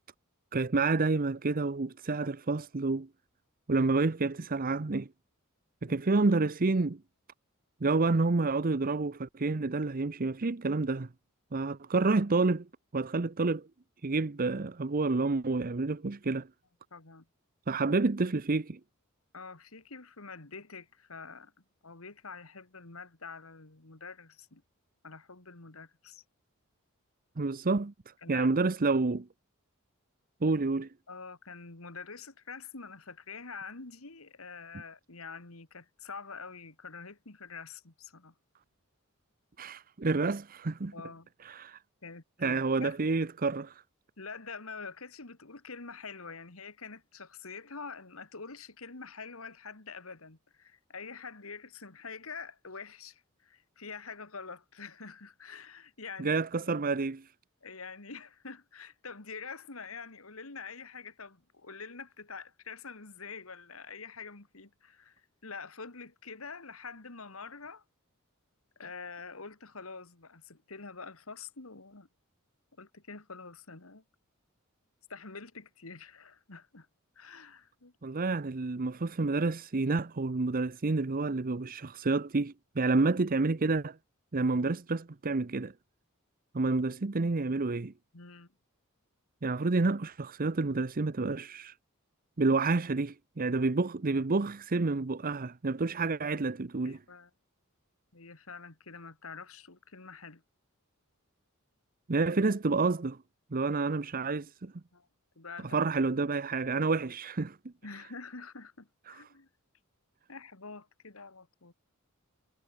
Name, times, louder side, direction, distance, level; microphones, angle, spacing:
voice 1, 0.5-3.1 3.7-5.1 5.8-7.0 7.8-11.1 11.5-12.7 12.9-13.7 14.0-16.5 17.7-18.8 27.4-27.9 28.3-29.3 30.4-30.9 39.6-40.9 41.5-41.8 42.4-43.7 56.2-57.2 78.0-84.0 84.3-85.7 86.5-87.9 89.4-91.7 92.4-97.0 102.1-103.2 103.5-104.7 105.7-107.6, right 3 dB, 40° right, 0.7 m, -29 dB
voice 2, 16.9-17.3 19.3-21.5 21.8-24.6 25.0-26.2 28.2-28.5 31.1-38.3 40.9-41.3 42.0-43.0 44.2-56.4 57.6-67.8 68.8-72.1 72.8-74.0 75.1-76.9 77.2-77.9 88.1-88.5 96.8-97.3 98.1-100.4 104.9-105.1 105.4-105.8 107.8-109.5 110.3-111.7, left 4 dB, 75° left, 2.3 m, -46 dB
head